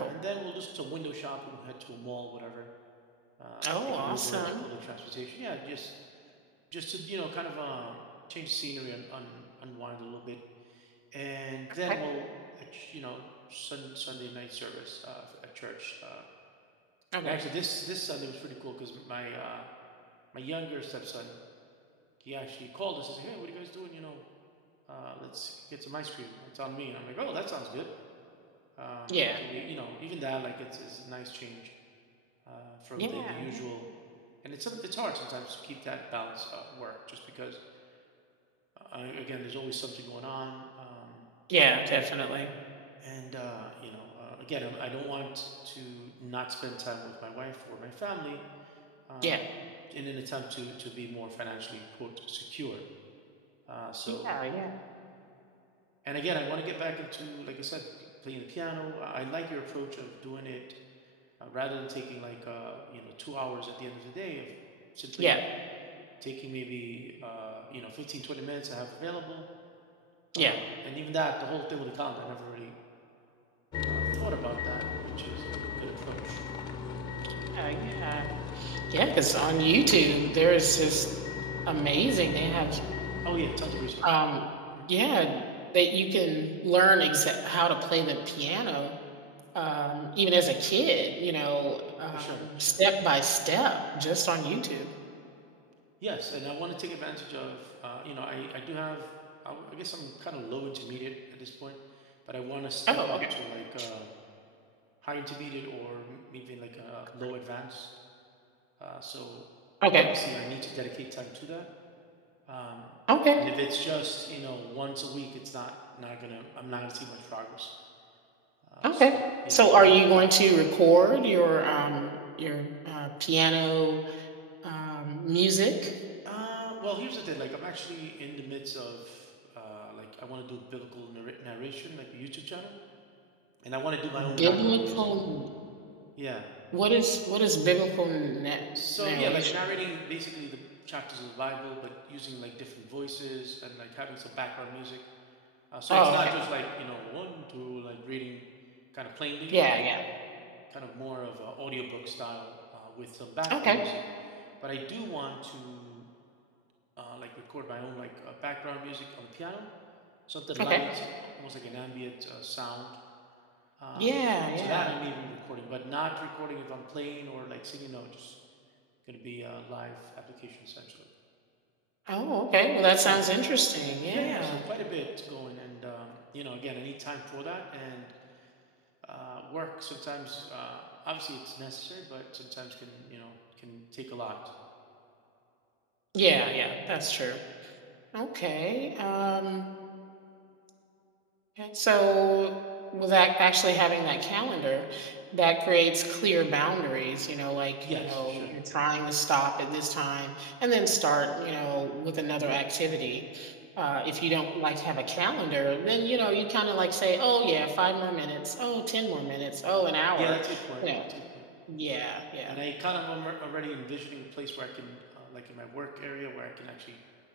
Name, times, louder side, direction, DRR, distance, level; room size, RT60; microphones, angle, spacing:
voice 1, 0.0-2.7 3.4-5.9 6.7-10.4 10.6-12.3 12.6-16.2 17.2-19.7 20.3-21.3 22.2-24.2 24.9-27.9 28.8-31.7 32.5-33.9 34.4-37.6 38.8-41.2 43.0-48.8 49.1-49.4 49.9-52.8 53.7-54.3 56.0-57.8 58.2-60.6 61.4-64.5 64.9-65.4 66.2-69.4 70.4-72.7 73.9-76.4 83.2-84.1 84.8-84.9 92.1-92.8 96.0-99.1 99.4-104.1 105.0-107.9 108.8-109.4 110.0-111.7 112.5-112.9 113.4-117.7 118.7-119.7 126.2-132.8 133.6-135.1 136.2-136.5 138.7-145.0 145.7-148.5 148.9-149.9 150.7-154.0 154.2-156.1 157.0-159.7 160.3-161.0 161.4-162.9 163.8-164.1 164.6-168.4 169.1-171.0 173.0-173.3 174.1-178.1 178.3-178.5 179.0-184.4 197.8-198.6 202.4-202.6 210.2-211.5 212.5-217.0, right 3 dB, 20° right, 5 dB, 0.7 m, -39 dB
voice 2, 3.6-4.6 17.1-17.3 29.1-29.6 33.0-33.6 41.5-42.5 49.2-49.4 54.1-54.7 65.2-65.4 70.3-70.6 77.2-78.3 78.5-81.1 81.7-82.8 84.0-84.4 84.9-85.5 85.7-88.9 89.5-94.9 102.9-103.2 103.8-103.9 109.8-110.1 113.1-113.4 118.8-119.1 119.5-124.3 124.6-126.0 134.2-135.5 136.7-138.6 139.0-139.5 145.9-146.2 149.5-150.0 153.5-153.8 160.7-160.8 163.9-164.9 172.1-174.6 186.1-187.7 188.1-189.6 191.6-192.5 192.9-210.3 210.8-211.1 211.7-212.6, right 5 dB, 45° right, 9 dB, 1.2 m, -26 dB
sound 1, 73.7-83.9, left 6 dB, 15° left, 0.6 m, -36 dB
20.0 x 9.1 x 5.8 m, 2.8 s
supercardioid pair, 155°, 33 cm